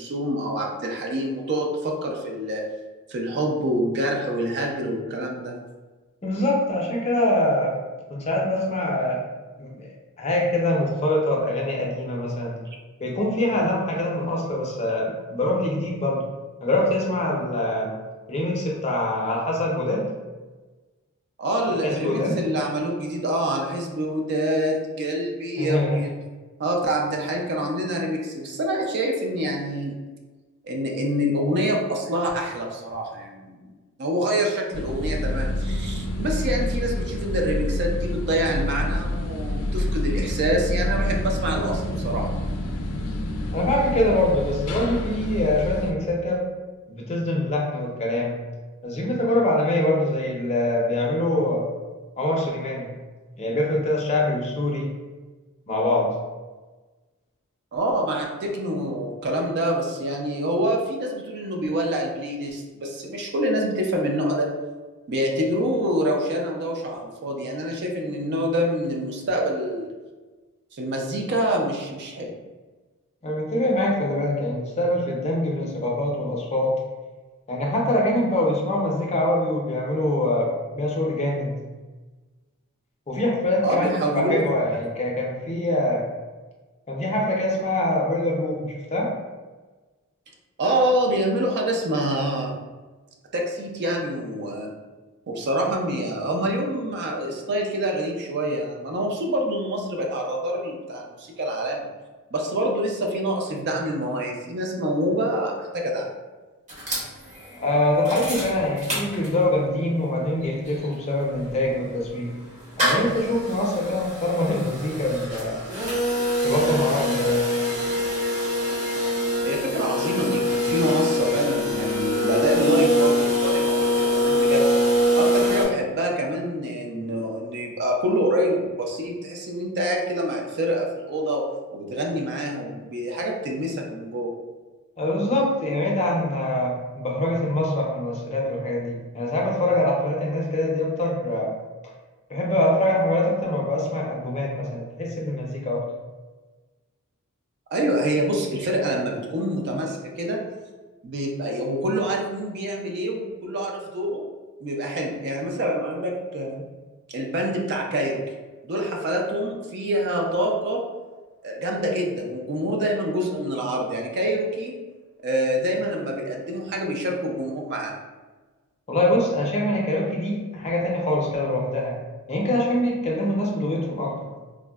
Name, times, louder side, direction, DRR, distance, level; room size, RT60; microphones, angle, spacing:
voice 1, 0.0-2.6 3.1-5.5 21.4-26.1 26.6-30.0 30.6-33.7 34.0-42.3 57.7-64.5 65.1-69.9 70.7-72.3 83.6-84.4 90.6-92.6 93.3-94.7 95.3-101.9 102.3-106.1 119.4-124.7 125.2-131.4 131.7-134.3 147.7-150.4 151.0-154.2 154.6-156.6 157.1-158.2 158.6-160.8 161.4-164.8 165.2-167.9, right 1 dB, 50° right, 1 dB, 0.4 m, -26 dB
voice 2, 6.2-7.7 8.1-9.2 9.6-12.6 13.0-16.2 16.6-17.9 18.3-20.1 21.8-22.4 25.6-26.0 43.5-46.4 46.9-48.3 48.8-51.7 52.2-52.9 53.4-54.9 55.7-56.1 73.2-76.7 77.5-81.6 83.1-86.0 86.9-89.1 107.6-112.3 112.8-115.6 116.4-117.4 135.0-141.5 142.3-145.8 168.9-171.9 172.3-174.1, left 1 dB, 30° left, -1 dB, 0.5 m, -24 dB
sound 1, 34.7-45.9, left 1 dB, 90° left, 0.4 m, -27 dB
sound 2, 106.7-109.7 110.1-110.2 110.3-125.6, left 1 dB, 35° right, 0.8 m, -24 dB
3.5 x 2.0 x 2.2 m, 1.3 s
head